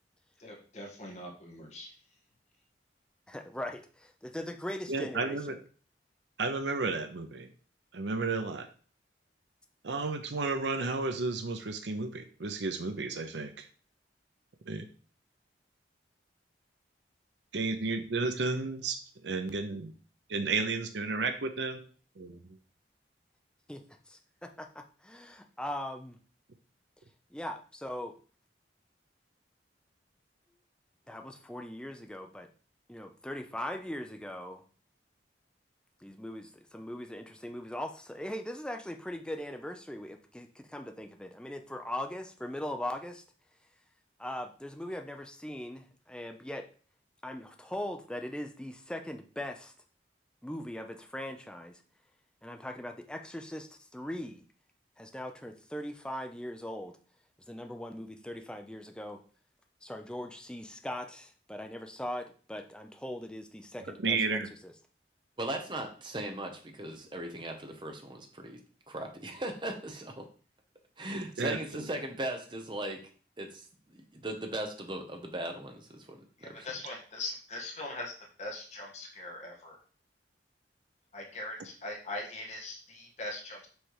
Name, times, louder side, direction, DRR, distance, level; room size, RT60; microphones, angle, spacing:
voice 1, 0.4-1.9 76.4-79.8 81.1-83.7, left 2 dB, 40° left, -1 dB, 1.5 m, -41 dB
voice 2, 3.3-5.6 23.7-26.2 27.3-28.1 31.1-32.5 32.9-34.6 36.0-43.2 44.2-46.7 47.2-49.7 50.4-51.8 52.4-54.4 55.0-56.9 57.5-59.2 59.8-64.7, left 1 dB, 5° left, 4 dB, 0.5 m, -40 dB
voice 3, 4.9-5.6 6.4-7.5 7.9-8.7 9.8-13.7 14.7-14.9 17.5-19.0 19.2-19.9 20.3-21.8 22.2-22.4 64.0-64.5 71.1-71.8, right 3 dB, 75° right, 8 dB, 0.7 m, -32 dB
voice 4, 65.4-68.6 68.9-70.3 71.0-73.0 73.4-76.7, right 1 dB, 25° right, 3 dB, 1.0 m, -38 dB
6.3 x 3.4 x 4.7 m, 0.40 s
head